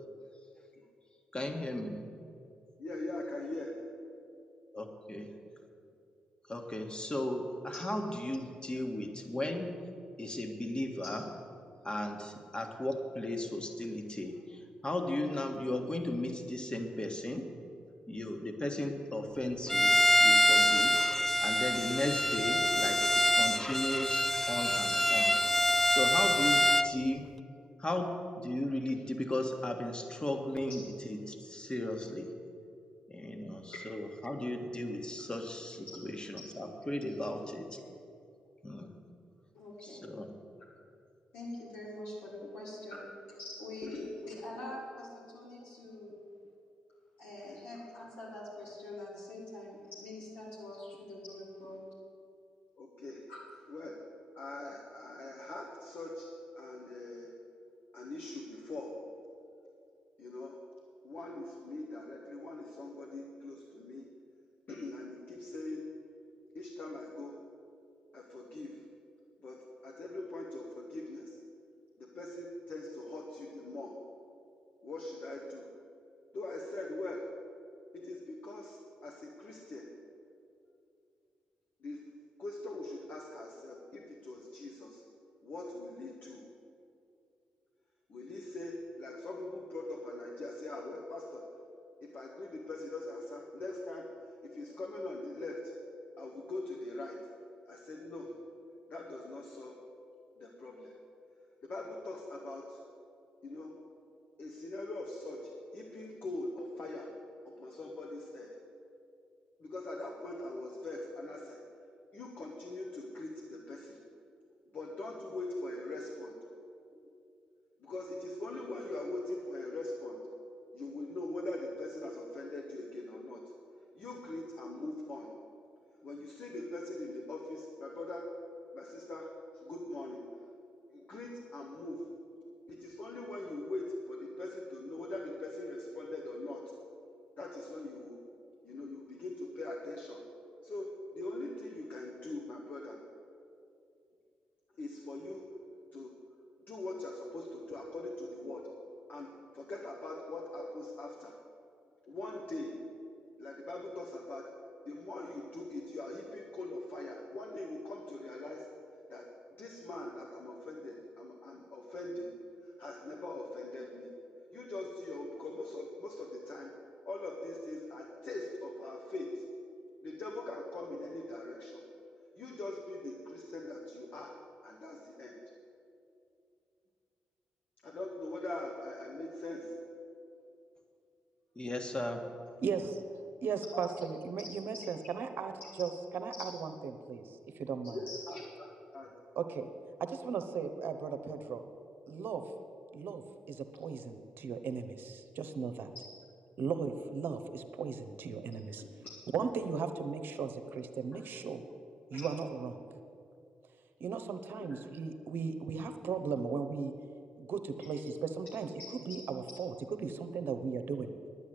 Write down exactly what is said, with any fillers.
Can you hear me? Yeah, yeah, I can hear. Okay. Okay. So, how do you deal with when is a believer and at workplace hostility? How do you now you are going to meet this same person? You the person offends you, you forgive, and then the next day, like it continues on and on. So how do you deal? How do you really deal? Because I've been struggling with it seriously. You know, so how do you deal with such situations? I've prayed about it. Mm. Okay. So Thank you very much for the question. We we allow Pastor Tony to uh, help answer that question at the same time minister to us through the word of God. Okay. Well, I I had such an uh, an issue before. You know, one is me directly, one is somebody close to me, and he keeps saying each time I go, I forgive, but at every point of forgiveness, the person tends to hurt you the more. What should I do? Though I said, well, it is because as a Christian, the question we should ask ourselves, if it was Jesus, what will he do? Will he say, like some people brought up an idea, say, ah, well, Pastor, if I greet the person, he doesn't answer. Next time, if he's coming on the left, I will go to the right. I said, no, that does not solve the problem. The Bible talks about, you know, a scenario of such, heaping coal or fire upon somebody's head. Because at that point, I was vexed, and I said, you continue to greet the person, but don't wait for a response. Because it is only when you are waiting for a response, you will know whether the person has offended you again or not. You greet and move on. When you see the person in the office, my brother, my sister, good morning. Greet and move. It is only when you wait for the person to know whether the person responded or not, that is when you, you know, you begin to pay attention. So the only thing you can do, my brother, is for you to do what you are supposed to do according to the word and forget about what happens after. One day, like the Bible talks about, the more you do it, you are heaping coal of fire. One day you will come to realize that this man that I'm offended, I'm, I'm offending, has never offended me. You just do your own, because most of most of the time, all of these things are taste of our faith. The devil can come in any direction. You just be the Christian that you are, and that's the end. I don't know whether I, I, I made sense. yes, sir. Yes, yes, Pastor, you, you, made, you made sense. Can I add just, can I add one thing, please, if you don't mind? Uh, Okay, I just want to say, uh, Brother Pedro, love, love is a poison to your enemies. Just know that. Love, love is poison to your enemies. One thing you have to make sure as a Christian, make sure you are not wrong. You know, sometimes we, we, we have problem when we go to places, but sometimes it could be our fault. It could be something that we are doing.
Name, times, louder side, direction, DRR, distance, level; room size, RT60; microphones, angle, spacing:
voice 1, 1.3-2.0 4.7-5.3 6.5-9.7 10.2-11.2 11.8-17.5 18.1-21.0 21.4-25.3 25.9-27.2 27.8-32.3 33.1-37.8 38.6-38.9 39.8-40.3 181.6-182.2, left 1 dB, 25° left, 4 dB, 1.8 m, -36 dB
voice 2, 2.8-3.7 20.3-20.4 24.9-25.0 43.4-43.5 43.8-44.1 47.4-47.6 52.8-53.2 53.7-54.0 54.3-56.3 56.6-57.3 57.9-58.9 60.2-60.6 61.0-64.1 64.7-65.9 66.5-67.4 68.1-68.8 69.4-71.4 72.0-74.0 74.8-75.7 76.3-77.2 77.9-79.9 81.8-82.0 82.4-85.0 85.4-86.5 88.1-91.4 92.0-94.1 94.4-95.7 96.2-97.2 97.7-98.3 98.9-99.8 100.4-100.9 101.6-102.8 103.4-103.7 104.4-107.1 107.4-108.5 109.6-111.6 112.1-114.0 114.7-116.4 116.9-117.0 117.8-120.2 120.7-123.4 123.9-125.3 126.0-128.2 128.7-129.3 129.5-130.2 130.9-132.0 132.7-136.6 137.4-138.2 138.6-140.2 140.6-143.0 144.8-145.4 145.9-146.1 146.7-148.7 149.1-151.3 152.1-152.8 153.4-154.5 154.8-158.7 159.1-159.3 159.6-162.3 162.6-164.1 164.5-166.7 167.0-169.4 170.0-171.8 172.4-174.3 174.6-175.3 177.8-179.7 183.7-183.8 184.7-184.8 187.8-188.7 188.9-189.1 198.8-199.1 201.1-201.2 202.1-202.3 204.5-204.8 207.8-208.0, left 2 dB, 60° left, -1 dB, 1.6 m, -42 dB
Bowed string instrument, 19.7-26.9, left 1 dB, 5° left, 0.4 m, -26 dB
voice 3, 39.5-40.1 41.3-43.1 43.6-46.3 47.2-51.8 53.3-53.4, left 1 dB, 85° left, -6 dB, 3.3 m, -45 dB
voice 4, 182.6-183.0 183.4-185.5 185.8-188.0 189.3-189.7 190.0-191.6 192.1-192.4 192.9-195.9 196.6-198.8 199.3-201.6 202.1-202.8 204.0-206.9 207.4-209.7 210.0-211.1, right 5 dB, 70° right, 8 dB, 0.8 m, -37 dB
9.9 x 9.4 x 8.2 m, 2.5 s
hypercardioid pair, 40°, 4 cm